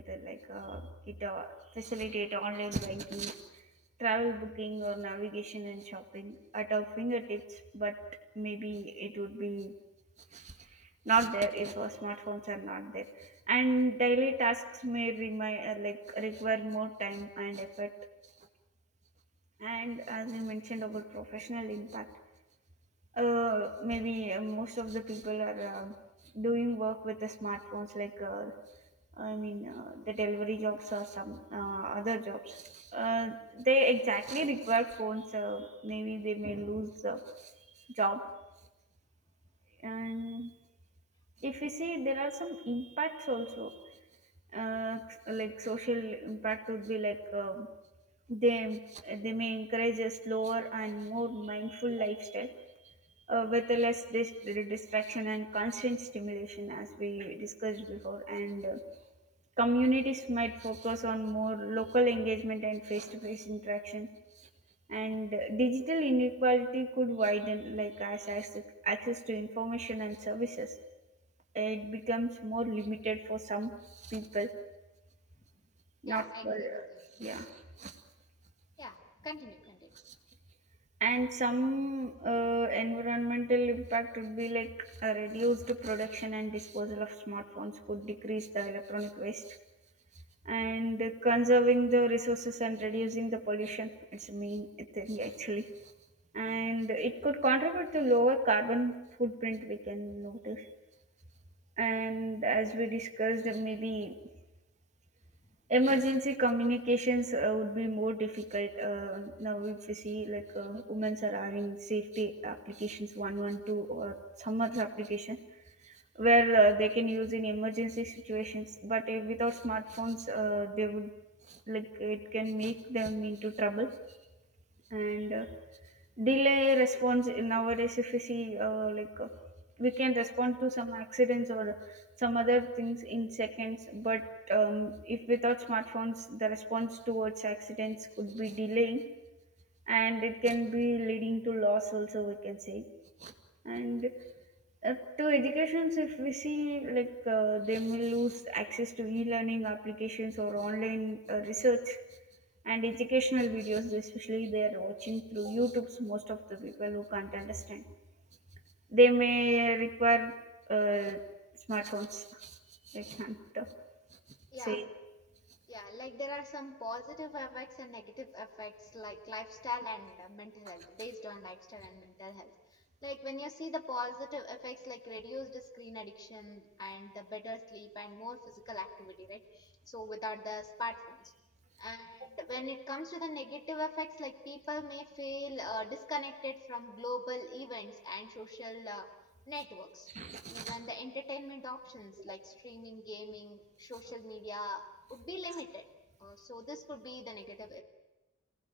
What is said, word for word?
like uh, it uh, facilitate online banking, travel booking or navigation and shopping at our fingertips, but maybe it would be not there if our smartphones are not there. And daily tasks may remind, uh, like require more time and effort. And as you mentioned about professional impact, uh, maybe uh, most of the people are uh, doing work with the smartphones, like uh, I mean uh, the delivery jobs or some uh, other jobs. Uh, they exactly require phones. Uh, maybe they may lose the job. And if you see, there are some impacts also, uh, like social impact would be like um they they may encourage a slower and more mindful lifestyle, uh, with a less dis- distraction and constant stimulation, as we discussed before. And uh, communities might focus on more local engagement and face-to-face interaction. And digital inequality could widen, like as access access to information and services, it becomes more limited for some people, not Yeah, for, agree. yeah. Yeah, continue, continue. And some uh, environmental impact would be like a reduced production and disposal of smartphones could decrease the electronic waste, and conserving the resources and reducing the pollution, it's a main thing actually. And it could contribute to lower carbon footprint, we can notice. And as we discussed, maybe emergency communications uh, would be more difficult. Uh, now if you see, like uh, women are having safety applications, one one two or some other application, where uh, they can use in emergency situations. But uh, without smartphones, uh, they would, like it can make them into trouble. And uh, delay response nowadays, if you see, uh, like uh, we can respond to some accidents or some other things in seconds. But um, if without smartphones, the response towards accidents could be delaying, and it can be leading to loss also, we can say. And uh, to educations, if we see, like uh, they may lose access to e-learning applications or online uh, research and educational videos, especially they are watching through YouTube's, most of the people who can't understand. They may require uh, smartphones. I can't uh, Yeah, say. yeah, like there are some positive effects and negative effects, like lifestyle and uh, mental health, based on lifestyle and mental health. Like when you see the positive effects, like reduced screen addiction and the better sleep and more physical activity, right? So without the smartphones. And when it comes to the negative effects, like people may feel uh, disconnected from global events and social uh, networks. Even the entertainment options like streaming, gaming, social media would be limited. Uh, so this could be the negative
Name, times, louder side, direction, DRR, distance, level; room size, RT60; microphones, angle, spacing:
voice 1, 0.0-3.4 4.0-7.9 8.4-9.7 10.3-10.5 11.1-17.9 19.6-22.1 23.1-25.9 26.3-28.5 29.2-37.5 38.0-38.2 39.8-40.5 41.4-43.8 44.5-47.7 48.3-52.5 53.3-58.8 59.6-64.1 64.9-70.7 71.5-74.5 76.0-76.9 77.2-78.0 80.1-80.2 81.0-84.7 85.0-89.6 90.5-94.7 94.9-95.7 96.3-100.7 101.8-104.1 105.7-115.4 115.9-121.1 121.5-123.9 124.9-125.5 126.2-129.3 129.8-134.2 134.5-139.0 139.9-142.8 143.2-143.3 143.6-144.1 144.8-152.0 152.6-157.8 158.9-160.3 160.7-161.2 161.7-162.6 162.9-163.7 164.7-164.9 190.1-190.8, right 2 dB, 40° right, 7 dB, 2.2 m, -32 dB
voice 2, 76.1-77.3 78.8-79.9 164.5-164.8 165.7-172.5 173.0-181.2 181.8-189.1 189.5-190.1 190.5-195.8 196.2-197.8, left 2 dB, 20° left, 6 dB, 2.2 m, -42 dB
29.0 x 19.5 x 9.2 m, 1.1 s
head